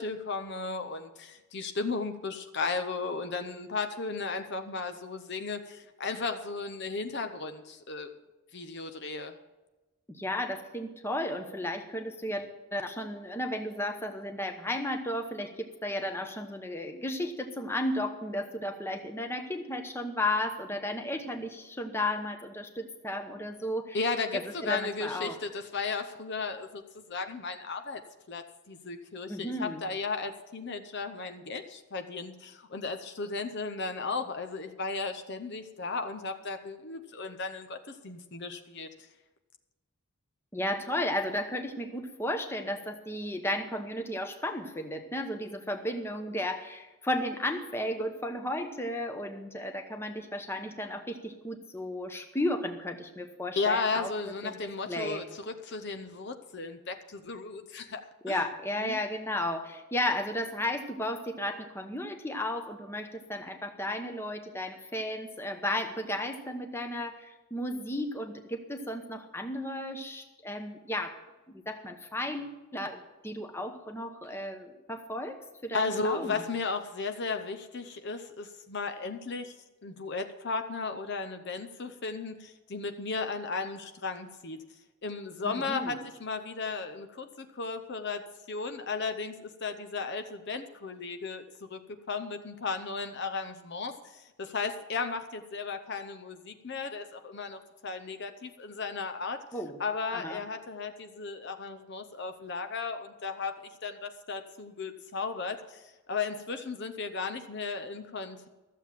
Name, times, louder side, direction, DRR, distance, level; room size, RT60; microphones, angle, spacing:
voice 1, 0.0-8.1 8.5-9.3 23.9-28.0 28.3-39.1 53.6-58.4 58.8-59.0 75.7-79.5 79.8-84.6 85.0-88.2 88.5-91.4 91.7-91.8 92.1-99.4 99.8-108.5, left 4 dB, 50° left, 8 dB, 0.7 m, -35 dB
voice 2, 10.1-24.0 24.3-25.4 29.3-29.8 40.5-54.1 54.4-54.6 54.8-55.2 58.2-71.2 71.5-76.3 85.4-86.0 99.5-99.8 100.1-100.4, left 1 dB, 10° left, 5 dB, 0.9 m, -34 dB
14.0 x 7.4 x 7.4 m, 1.1 s
head